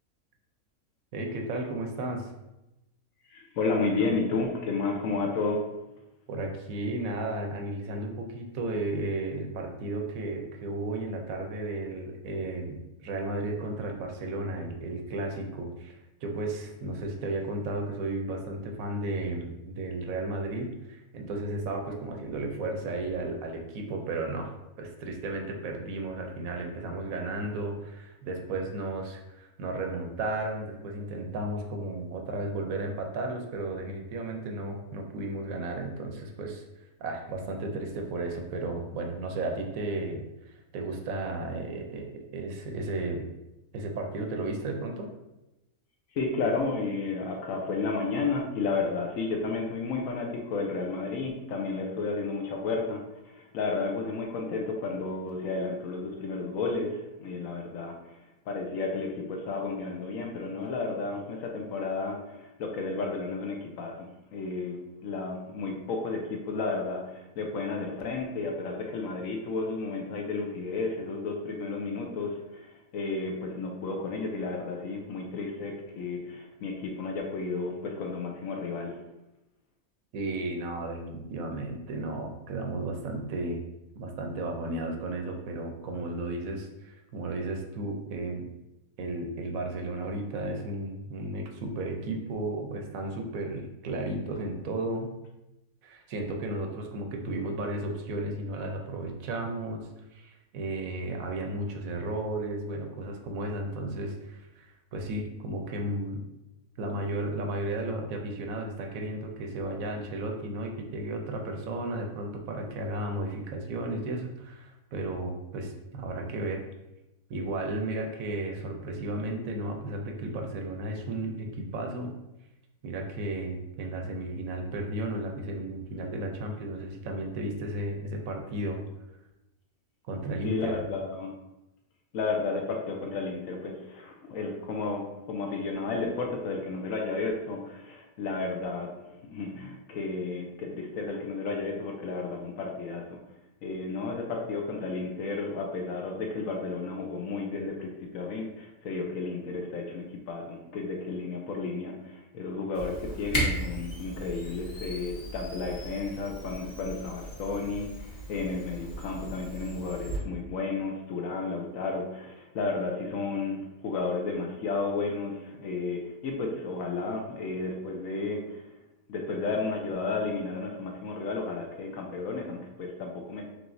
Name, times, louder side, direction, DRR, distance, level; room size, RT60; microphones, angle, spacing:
voice 1, 1.1-2.3 6.3-36.6 37.0-43.3 43.7-45.1 80.1-83.6 83.9-88.4 89.0-95.1 95.8-106.2 106.8-116.6 117.3-122.1 122.8-128.8 130.1-130.8, right 2 dB, 75° right, 2 dB, 1.1 m, -34 dB
voice 2, 3.3-5.7 46.1-58.2 58.5-79.0 130.4-131.3 132.1-138.9 139.3-143.2 143.6-168.6 169.1-173.4, left 3 dB, 70° left, 1 dB, 1.0 m, -32 dB
Camera, 152.7-160.2, equal, 45° left, 1.2 m, -36 dB
4.9 x 3.0 x 2.6 m, 0.95 s
omnidirectional pair, 1.5 m